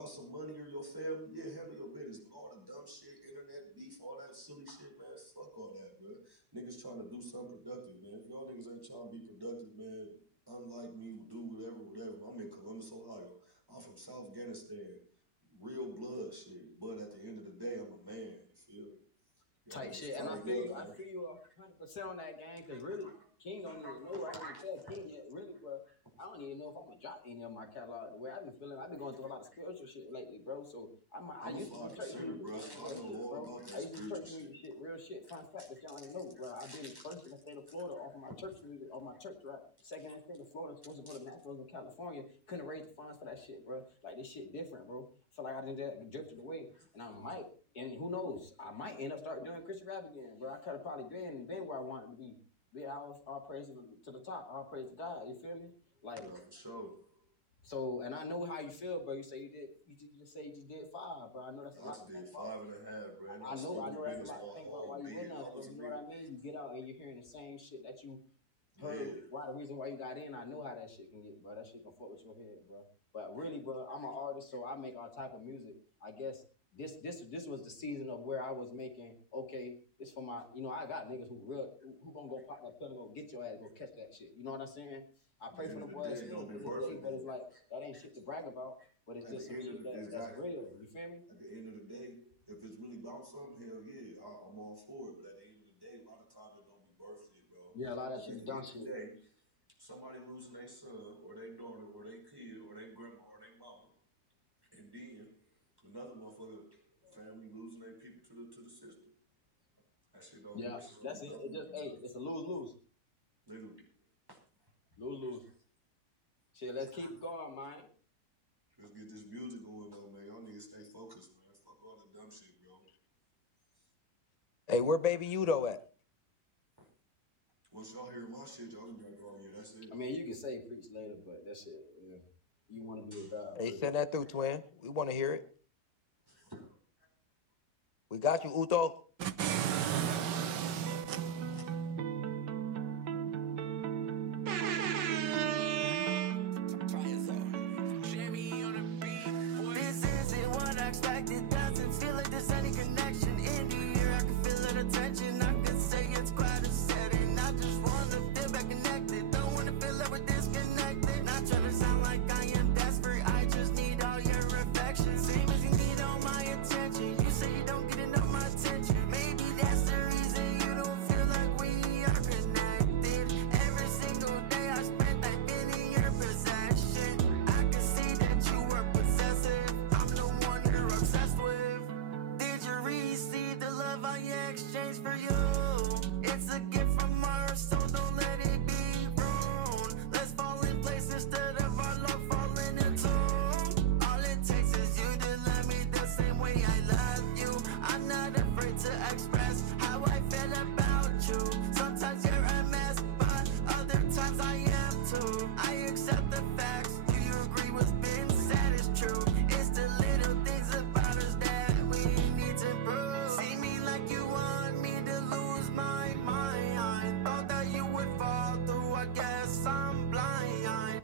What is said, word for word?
some money or your family, yeah, handle your business. But all the dumb shit, internet beef, all that silly shit, man, fuck all that, man. Niggas trying to do something productive, man. If y'all niggas ain't trying to be productive, man, unlike me, will do whatever, whatever. I'm in Columbus, Ohio. I'm from South Afghanistan. Real blood shit. But at the end of the day, I'm a man, you feel me? Type shit, and I feel you, I feel you one hundred percent on that game, because really, King don't even know, I don't even tell King yet, really, bro. I don't even know if I'm gonna drop any of my catalog. The way I've been feeling, I've been going through a lot of spiritual shit lately, bro. So I might, I used to be church music, bro. bro. I used to be church music shit, real shit. Fun fact that y'all ain't know, bro. I've been first in the state of Florida off of my church music, off my church rap. Second in the state of Florida, supposed to go to Nationals in California. Couldn't raise the funds for that shit, bro. Like, this shit different, bro. I feel like I did drifted away, and I might. And who knows? I might end up start doing Christian rap again, bro. I could have probably been been where I wanted to be. Be all, all praise to the, to the top. All praise to God. You feel me? Like, yeah, sure. So, and I know how you feel, bro. You say you did. You just say you just did five, bro. I know that's a lot. I did five and a half, bro. I know. I know that's a lot to think about while you in us. You know what I mean? You get out and you're hearing the same shit that you heard. Yeah. Why the reason why you got in? I know how that shit can get, bro. That shit can fuck with your head, bro. But really, bro, I'm an artist, so I make all type of music. I guess. This this this was the season of where I was making, okay, this for my, you know, I got niggas who real, who, who gonna go pop that pill and go get your ass, go catch that shit. You know what I'm saying? I pray for the boys, you know, but it's like, that ain't shit to brag about, but it's just some shit that, that's real. You feel me? At the end of the day, if it's really about something, hell yeah, I'm all for it. But at the end of the day, a lot of times it don't be birthday, bro. Yeah, a lot of that shit done shit. Somebody losing their son, or their daughter, or their kid, or their grandma, or their mama, and then another motherfucker family losing their people to the to the system. That shit don't. Yeah, that's it. It just hey, it's a lose lose. Literally. Lose lose. Shit, let's keep going, man. Let's get this music going on, man. Y'all need to stay focused, man. Fuck all the dumb shit, bro. Hey, where Baby Udo at? Once y'all hear my shit, y'all can go on here. That's it. I mean, you can say preach later, but that shit, yeah. You want to be a God. Hey, send that through, twin. We want to hear it. We got you, Udo. This isn't what I expected. Doesn't feel like there's any connection in the air. I can feel the tension. I can say it's quite upsetting. I just want to feel back connected. Don't want to feel like we're disconnected. Not trying to sound like I am desperate. I just need all your affection. Same as you need all my attention. You say you don't get enough my attention. Maybe that's the reason you don't feel like we are connected. Every single day I spent I've been in your possession. I can see that you were possessive. I'm the one you're obsessed with. Did you receive the love I exchanged for you? It's a gift from our soul, don't let it be ruined. Let's fall in place instead of our love falling into. All it takes is you to love me the same way I love you. I'm not afraid to express how I feel about you. Sometimes you're a mess, but other times I am too. I accept the facts. Do you agree what's been said is true? It's the little things about us that we need to improve. See me like you want me to lose my mind. Thought that you would fall through, I guess I'm blind.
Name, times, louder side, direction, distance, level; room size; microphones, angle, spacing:
voice 1, 0.0-15.0 15.4-19.0 19.7-20.9 22.7-23.2 23.7-25.0 26.4-26.5 31.4-34.5 35.6-35.7 36.6-37.3 39.1-39.2 41.1-41.2 56.2-57.3 61.7-66.3 68.7-69.3 73.4-73.5 85.5-87.2 87.5-87.6 89.2-90.5 91.3-97.8 98.2-99.2 99.8-103.9 104.7-105.3 105.8-109.1 110.1-112.0 113.5-113.9 114.3-114.4 115.2-115.4 116.9-117.1 118.8-122.9 127.7-130.0 133.1-133.3 136.3-136.7 141.5-141.7, right 1 dB, 10° right, 5.4 m, -47 dB
voice 2, 19.7-23.1 23.4-25.8 26.2-45.0 45.3-46.7 46.9-47.5 47.7-52.4 52.7-55.7 56.0-56.3 57.6-62.5 63.3-68.2 68.8-72.8 73.1-75.8 76.0-76.4 76.7-79.7 80.0-85.0 85.4-87.4 87.7-88.7 89.1-91.2 97.7-98.9 107.0-107.4 110.5-112.7 115.0-115.4 116.5-117.9 129.9-132.2 132.7-133.8, left 2 dB, 60° left, 3.0 m, -43 dB
voice 3, 124.7-125.8 133.6-135.4 138.1-138.9, left 5 dB, 35° left, 0.6 m, -31 dB
voice 4, 139.2-221.0, right 9 dB, 85° right, 1.6 m, -31 dB
20.0 x 10.5 x 4.4 m
omnidirectional pair, 1.8 m